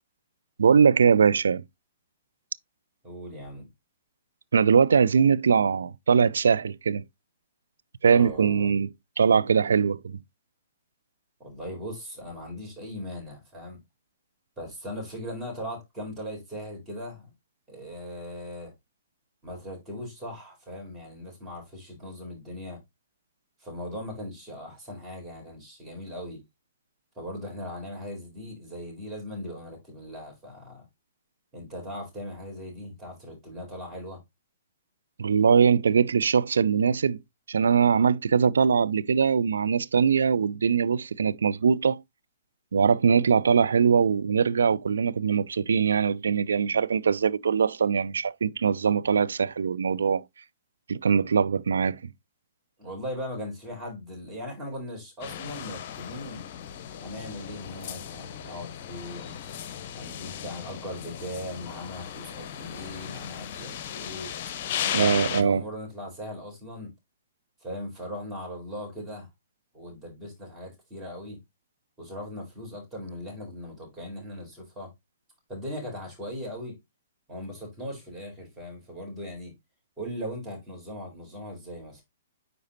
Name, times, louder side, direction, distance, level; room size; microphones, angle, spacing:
voice 1, 0.6-1.6 4.5-7.0 8.0-8.9 9.2-10.2 35.2-37.2 37.5-42.0 42.7-50.2 50.9-52.1 64.9-65.6, right 6 dB, 65° right, 0.3 m, -22 dB
voice 2, 3.0-3.7 8.1-8.7 11.4-13.8 14.6-17.3 17.7-18.7 19.4-22.8 23.6-26.4 27.2-30.9 31.5-34.2 52.8-56.4 57.0-59.3 59.9-64.3 64.9-66.9 67.6-69.3 69.7-71.4 72.0-74.9 75.5-76.8 77.3-79.5 80.0-82.0, equal, 15° right, 4.4 m, -39 dB
sound 1, 55.2-65.4, left 9 dB, 40° left, 0.8 m, -36 dB
9.5 x 4.0 x 2.8 m
figure-of-eight pair, 115°, 0 cm